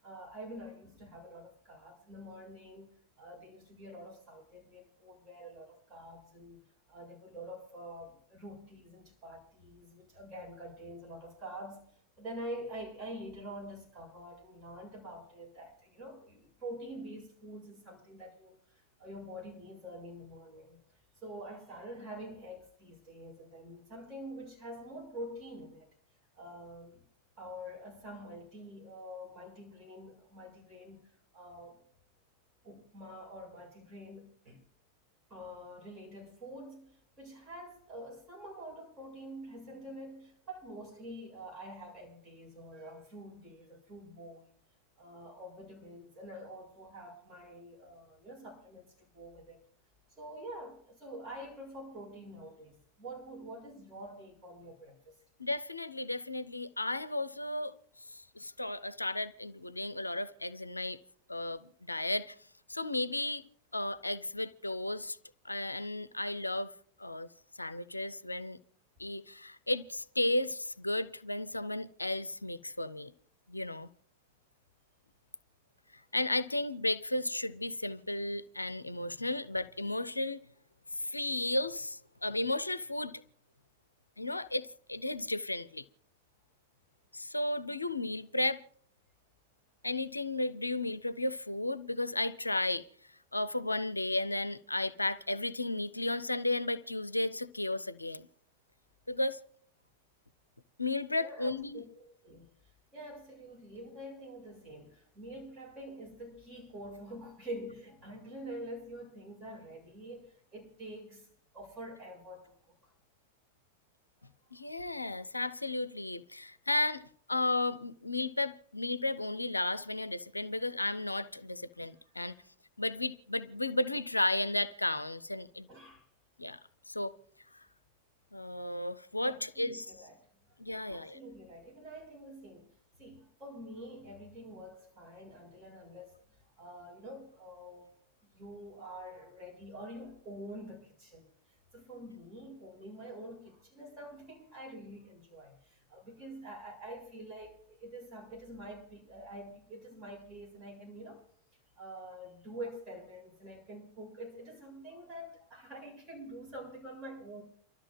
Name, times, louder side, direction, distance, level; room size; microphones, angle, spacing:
voice 1, 0.0-6.6 6.9-25.9 26.3-27.0 27.4-31.8 32.6-34.6 35.3-44.5 45.0-49.6 50.2-55.2 101.2-102.5 102.9-111.3 111.5-112.7 114.2-114.3 122.0-122.4 125.7-126.0 129.2-137.9 138.2-141.3 141.7-151.2 151.8-157.4, right 1 dB, 25° right, 7.7 m, -47 dB
voice 2, 55.4-57.7 58.1-61.0 61.3-62.4 62.7-63.4 63.7-65.2 65.4-66.7 67.0-67.3 67.6-68.6 69.0-73.1 73.5-73.9 76.1-80.4 81.0-83.2 84.2-85.8 87.1-88.6 89.8-92.9 93.3-98.3 99.1-99.4 100.8-101.8 114.5-117.0 117.3-122.4 122.8-125.7 126.4-126.6 126.9-127.1 128.3-129.9 130.6-131.2, left 2 dB, 85° left, 0.5 m, -34 dB
28.5 x 13.0 x 2.5 m
figure-of-eight pair, 90°, 0 cm